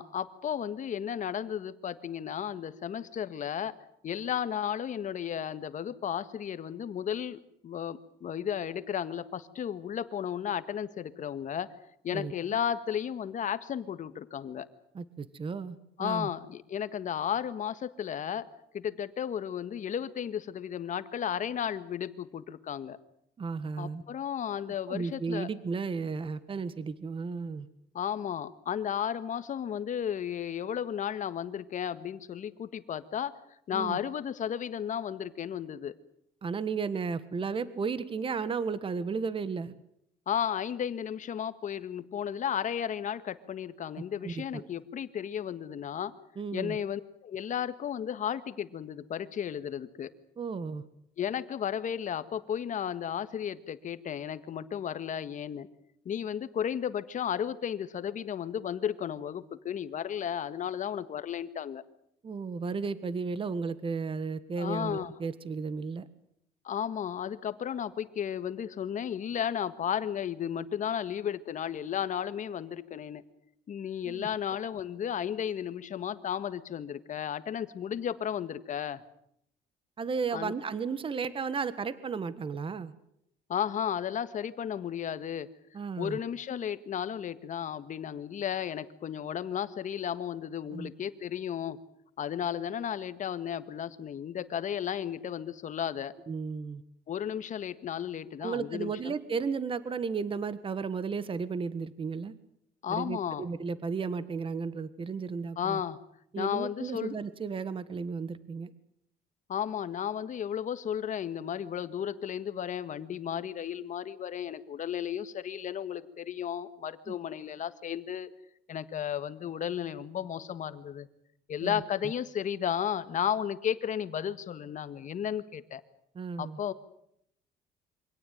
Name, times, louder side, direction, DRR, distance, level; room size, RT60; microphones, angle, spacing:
voice 1, 0.0-3.7 4.0-11.7 12.0-14.7 16.0-18.4 18.7-23.0 23.8-25.5 27.9-33.3 33.7-35.9 40.3-46.1 46.5-50.1 51.2-55.7 56.0-61.8 64.6-65.1 66.6-73.2 73.7-79.0 80.3-80.5 83.5-85.5 86.0-91.8 92.2-96.1 97.1-99.1 102.8-103.5 105.6-106.0 106.4-107.2 109.5-118.3 118.7-121.1 121.5-125.8 126.4-126.7, left 9 dB, 50° left, 13 dB, 1.6 m, -34 dB
voice 2, 14.9-16.3 23.4-24.0 24.9-27.7 33.7-34.0 36.4-39.7 44.2-44.7 46.4-46.8 50.4-50.8 62.2-66.1 74.0-74.2 80.0-82.9 85.7-86.2 90.7-90.9 96.3-96.8 98.4-102.3 102.9-105.8 106.3-108.7 117.1-117.2 121.6-121.8 126.1-126.6, right 5 dB, 30° right, 15 dB, 1.4 m, -34 dB
25.0 x 17.5 x 9.3 m, 0.75 s
cardioid pair, 110°, 17 cm